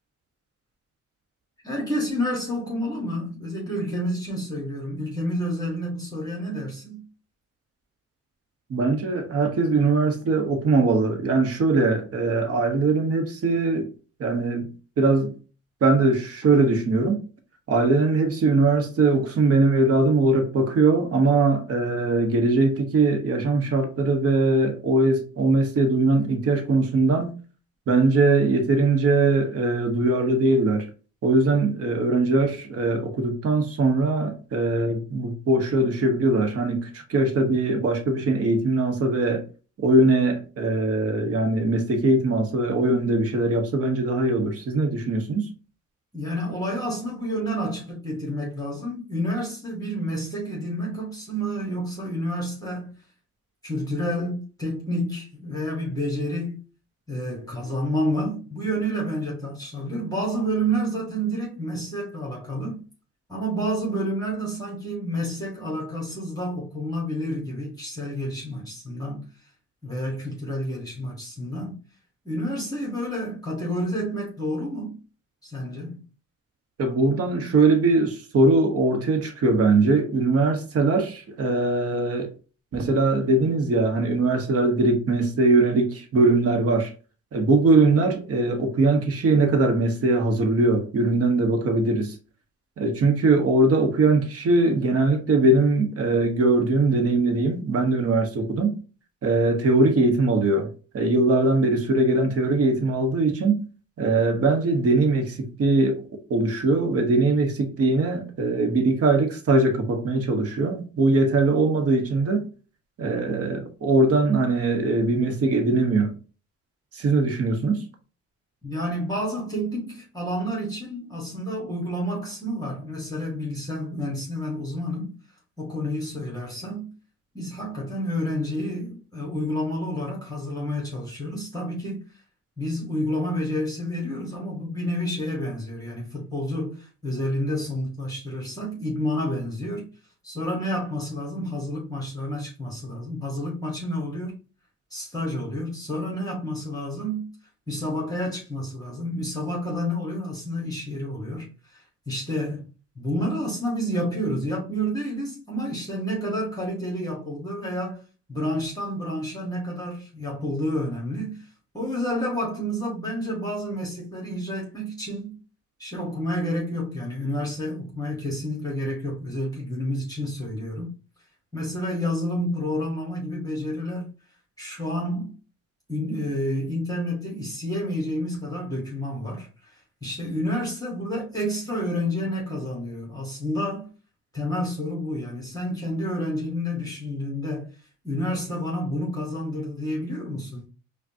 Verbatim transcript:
Herkes üniversite okumalı mı? Özellikle ülkemiz için söylüyorum. Ülkemiz özelinde bu soruya ne dersin? Bence herkes üniversite okumamalı. Yani şöyle, e, ailelerin hepsi yani biraz ben de şöyle düşünüyorum. Ailelerin hepsi üniversite okusun benim evladım olarak bakıyor ama e, gelecekteki yaşam şartları ve o, es- o mesleğe duyulan ihtiyaç konusundan bence yeterince e, duyarlı değiller. O yüzden e, öğrenciler e, okuduktan sonra e, bu boşluğa düşebiliyorlar. Hani küçük yaşta bir başka bir şeyin eğitimini alsa ve o yöne e, yani mesleki eğitim alsa ve o yönde bir şeyler yapsa bence daha iyi olur. Siz ne düşünüyorsunuz? Yani olayı aslında bu yönden açıklık getirmek lazım. Üniversite bir meslek edinme kapısı mı yoksa üniversite kültürel, teknik veya bir beceri e, kazanma mı? Bu yönüyle bence tartışılabilir. Bazı bölümler zaten direkt meslekle alakalı. Ama bazı bölümler de sanki meslek alakasız da okunabilir gibi kişisel gelişim açısından veya kültürel gelişim açısından. Üniversiteyi böyle kategorize etmek doğru mu sence? Ya buradan şöyle bir soru ortaya çıkıyor bence. Üniversiteler eee, mesela dediniz ya hani üniversitelerde direkt mesleğe yönelik bölümler var. E, bu bölümler e, okuyan kişiyi ne kadar mesleğe hazırlıyor? Yönünden de bakabiliriz. E, Çünkü orada okuyan kişi genellikle benim e, gördüğüm, deneyimlediğim, ben de üniversite okudum, e, teorik eğitim alıyor. E, yıllardan beri süregelen teorik eğitim aldığı için e, bence deneyim eksikliği oluşuyor ve deneyim eksikliğini e, bir iki aylık stajla kapatmaya çalışıyor. Bu yeterli olmadığı için de e, oradan hani e, bir meslek edinemiyor. Siz ne düşünüyorsunuz? Yani bazı teknik alanlar için aslında uygulama kısmı var. Mesela bilgisayar mühendisliğinde ben uzmanım. O konuyu söylersem biz hakikaten öğrenciyi e, uygulamalı olarak hazırlamaya çalışıyoruz. Tabii ki biz uygulama becerisi veriyoruz ama bu bir nevi şeye benziyor. Yani futbolcu özelinde somutlaştırırsak idmana benziyor. Sonra ne yapması lazım? Hazırlık maçlarına çıkması lazım. Hazırlık maçı ne oluyor? Staj oluyor. Sonra ne yapması lazım? Müsabakaya çıkması lazım. Müsabakada ne oluyor? Aslında iş yeri oluyor. İşte bunları aslında biz yapıyoruz. Yapmıyor değiliz ama işte ne kadar kaliteli yapıldığı veya branştan branşa ne kadar yapıldığı önemli. O özelde baktığımızda bence bazı meslekleri icra etmek için şey okumaya gerek yok. Yani üniversite okumaya kesinlikle gerek yok. Özellikle günümüz için söylüyorum. Mesela yazılım, programlama gibi beceriler şu an e, internette isteyemeyeceğimiz kadar doküman var. İşte üniversite burada ekstra öğrenciye ne kazanıyor? Aslında temel soru bu. Yani sen kendi öğrenciliğinde düşündüğünde üniversite bana bunu kazandırdı diyebiliyor musun?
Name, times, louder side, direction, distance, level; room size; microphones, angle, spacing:
voice 1, 1.6-7.0 46.1-52.9 53.6-56.6 57.1-62.8 63.3-69.3 69.8-71.8 72.2-74.9 75.4-76.0 118.6-125.1 125.6-126.9 127.3-132.0 132.6-139.9 140.2-144.3 144.9-147.3 147.7-152.7 152.9-158.0 158.3-161.5 161.7-165.4 165.8-170.9 171.5-174.1 174.6-175.3 175.9-183.9 184.3-187.7 188.0-190.7, equal, 10° left, 1.3 m, -29 dB
voice 2, 8.7-13.9 14.2-15.3 15.8-17.2 17.7-27.4 27.9-30.9 31.2-39.4 39.8-45.5 76.8-82.3 82.7-86.9 87.3-92.1 92.8-98.8 99.2-103.6 104.0-112.4 113.0-116.1 116.9-117.8, right 2 dB, 50° right, 1.0 m, -21 dB
4.9 x 2.3 x 2.7 m
cardioid pair, 90°, 30 cm